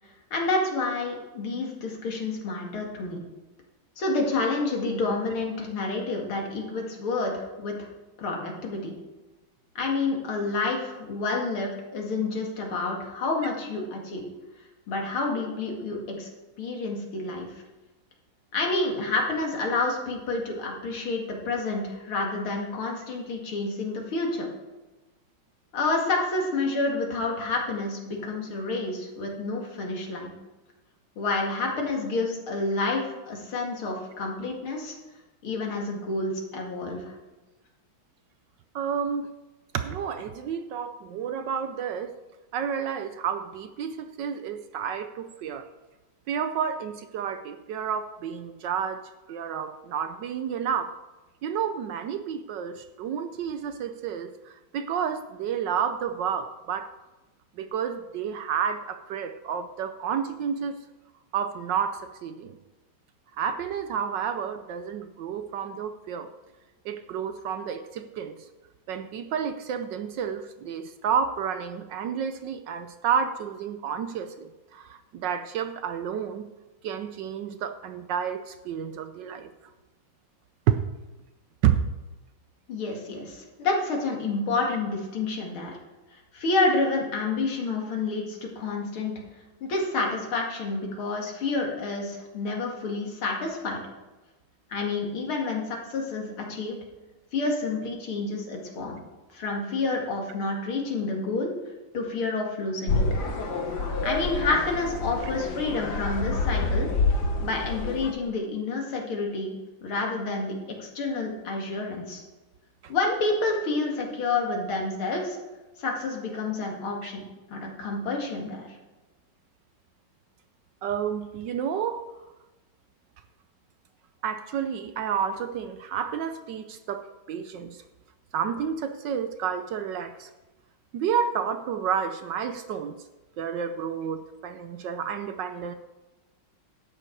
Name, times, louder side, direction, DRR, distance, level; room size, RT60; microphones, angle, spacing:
voice 1, 0.3-3.2 4.0-7.9 8.2-8.9 9.7-14.2 14.9-16.3 16.6-17.6 18.5-24.5 25.7-30.3 31.2-34.9 35.4-37.1 82.7-85.8 86.3-89.1 89.6-93.8 94.7-96.8 97.3-99.0 99.3-101.5 101.9-103.0 104.0-106.9 107.4-112.2 112.9-115.4 115.8-117.2 117.5-118.7, left 3 dB, 80° left, 0 dB, 2.9 m, -29 dB
voice 2, 38.7-39.3 39.7-42.1 42.5-45.7 46.3-50.9 51.4-56.9 57.6-60.8 61.3-62.6 63.3-66.3 66.8-68.5 68.9-76.5 76.8-79.5 80.7-80.8 81.6-81.8 114.5-114.6 120.8-122.0 124.2-127.8 128.3-130.3 130.9-133.0 133.4-135.7, right 8 dB, 70° right, 9 dB, 1.2 m, -30 dB
sound 1, 102.9-108.1, left 3 dB, 55° left, 1.7 m, -27 dB
12.0 x 9.3 x 4.6 m, 1.1 s
omnidirectional pair, 2.3 m